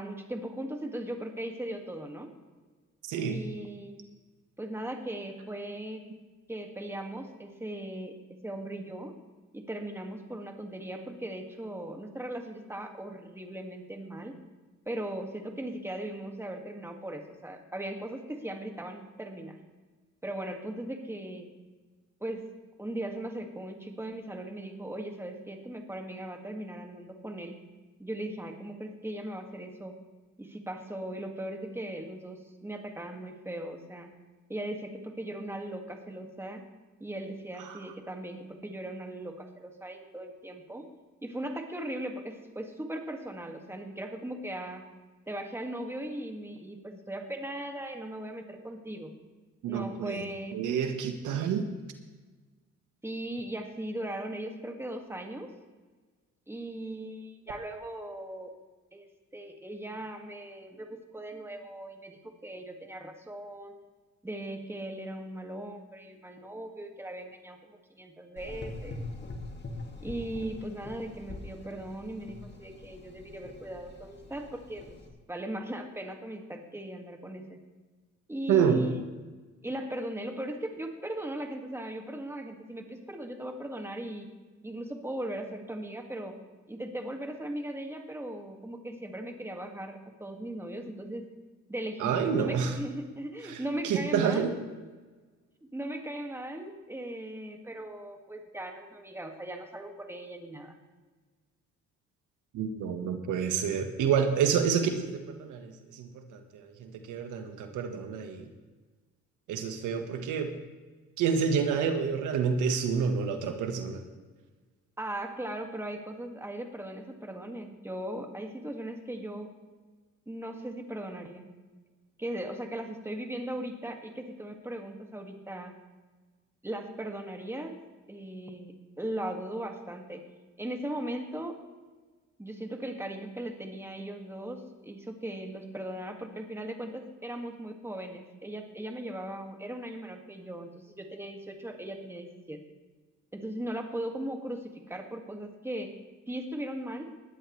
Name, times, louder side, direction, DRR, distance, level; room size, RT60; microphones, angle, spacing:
voice 1, 0.0-2.3 3.3-3.9 4.6-6.0 6.5-8.1 8.4-9.1 9.5-14.4 14.9-19.6 20.2-21.5 22.2-22.5 22.8-27.6 28.0-30.0 30.4-34.1 34.5-36.6 37.0-40.9 41.2-44.8 45.3-49.1 49.7-50.6 53.0-55.5 56.5-58.5 58.9-59.1 59.3-63.7 64.2-69.1 70.0-75.0 75.3-77.6 78.3-79.1 79.6-84.3 84.6-86.4 86.7-91.2 91.7-94.5 95.7-100.8 115.0-119.6 120.3-121.5 122.2-125.8 126.6-127.8 128.1-130.2 130.6-131.6 132.4-142.6 143.3-145.9 146.3-147.0, right 1 dB, 10° right, 3 dB, 1.9 m, -38 dB
voice 2, 3.0-3.4 37.7-37.8 49.6-50.2 50.5-51.7 78.5-78.8 92.0-92.8 93.4-94.5 102.5-108.5 109.5-110.5 111.2-114.0, right 7 dB, 90° right, 6 dB, 1.4 m, -28 dB
Gurgling / Engine, 68.4-75.1, left 2 dB, 35° left, 2.1 m, -43 dB
20.0 x 12.5 x 3.2 m, 1.3 s
cardioid pair, 90°, 30 cm